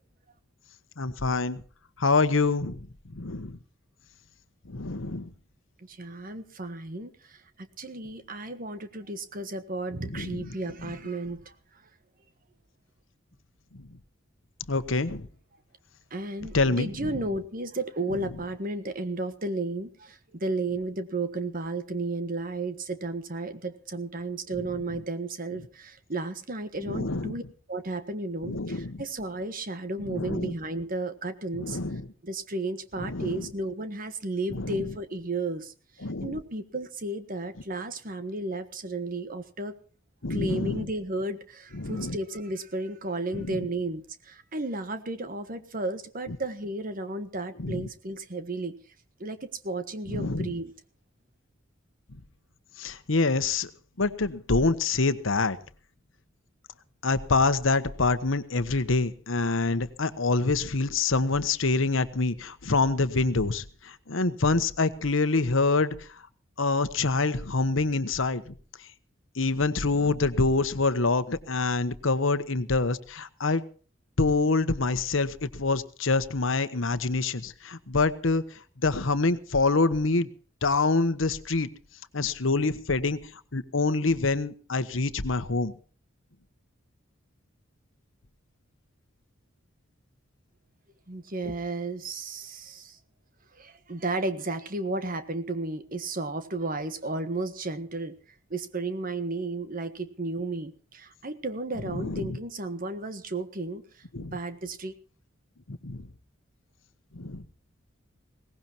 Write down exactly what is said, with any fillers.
I'm fine. How are you? Yeah, I'm fine. Actually, I wanted to discuss about the creepy apartment Okay, And tell me. did you notice that old apartment at the end of the lane? The lane with the broken balcony and lights that, um, si- that sometimes turn on by themselves. Last night around two a m, what happened, you know? I saw a shadow moving behind the curtains. The strange part is no one has lived there for years. You know, people say that last family left suddenly after claiming they heard footsteps and whispering calling their names. I laughed it off at first, but the hair around that place feels heavily, like it's watching you breathe. Yes, but don't say that. I pass that apartment every day and I always feel someone staring at me from the windows. And once I clearly heard a child humming inside. Even though the doors were locked and covered in dust, I told myself it was just my imaginations. But uh, the humming followed me down the street and slowly fading only when I reached my home. Yes. That exactly what happened to me. A soft voice, almost gentle, whispering my name like it knew me. I turned around thinking someone was joking, but the street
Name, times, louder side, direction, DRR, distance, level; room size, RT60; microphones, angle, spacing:
voice 1, 1.0-1.6 2.0-2.9 3.1-3.6 4.7-5.3 10.1-10.6 14.7-15.3 16.5-17.1 26.9-27.3 28.4-29.0 30.0-30.5 31.6-32.0 33.0-33.5 34.5-34.9 36.0-36.4 40.2-40.9 41.7-42.2 43.3-43.6 47.6-47.9 50.1-50.5 52.8-53.7 54.0-55.6 57.0-65.9 66.6-68.5 69.4-73.6 74.2-78.4 78.8-80.3 80.6-81.7 82.1-83.2 83.5-85.7 101.9-102.4 104.1-104.3 105.7-106.0 107.1-107.4, left 3 dB, 85° left, 12 dB, 1.1 m, -26 dB
voice 2, 5.8-11.5 16.1-27.4 27.7-31.8 32.2-35.7 36.2-39.7 40.3-48.7 49.2-50.7 91.1-93.0 93.6-98.2 98.5-103.8 104.2-104.9, right 2 dB, 45° right, 10 dB, 1.4 m, -33 dB
21.5 x 18.0 x 3.0 m, 0.40 s
head